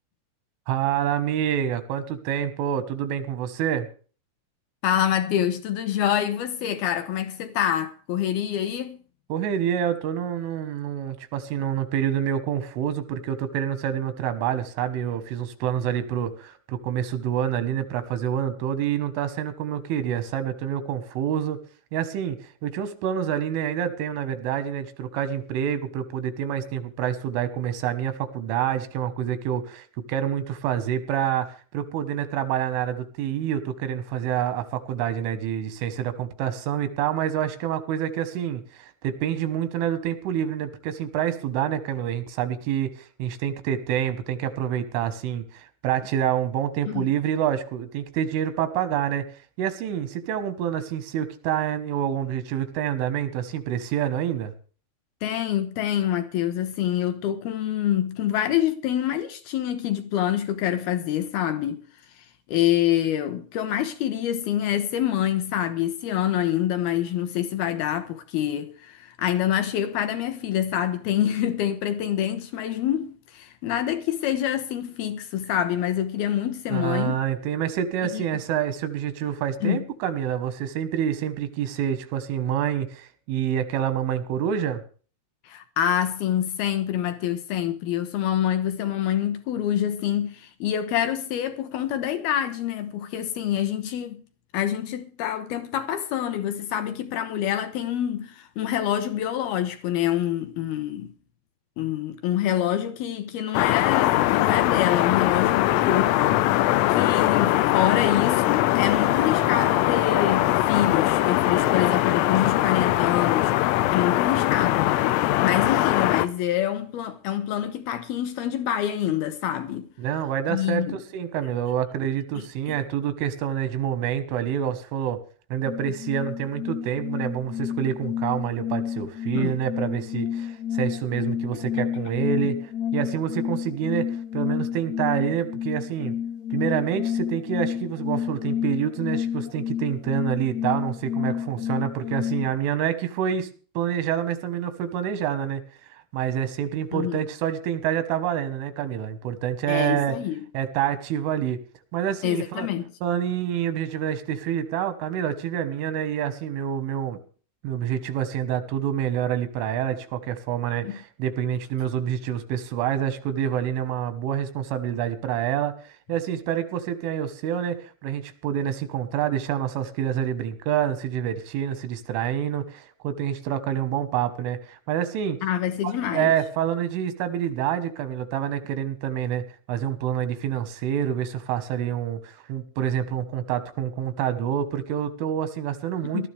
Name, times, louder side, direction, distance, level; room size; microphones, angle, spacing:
voice 1, 0.7-3.9 9.3-21.6 21.9-49.3 49.6-54.5 76.7-84.8 120.0-125.2 125.5-136.2 136.5-143.5 143.8-145.6 146.1-150.1 150.5-151.6 151.9-152.7 153.0-157.2 157.6-175.4 175.8-186.3, right 10 dB, 90° right, 3.9 m, -27 dB
voice 2, 4.8-9.0 46.9-47.1 55.2-61.8 62.2-77.2 78.1-78.2 79.6-79.9 85.4-94.2 94.5-101.1 101.8-115.0 115.4-119.9 120.5-121.0 122.7-122.8 129.3-129.6 146.9-147.2 149.7-150.4 152.2-152.9 160.8-161.0 175.4-176.3 186.1-186.3, left 11 dB, 75° left, 2.3 m, -26 dB
sound 1, 103.5-116.3, left 15 dB, 90° left, 3.4 m, -21 dB
sound 2, 125.6-142.5, left 9 dB, 55° left, 1.9 m, -30 dB
19.0 x 13.0 x 3.4 m
omnidirectional pair, 5.5 m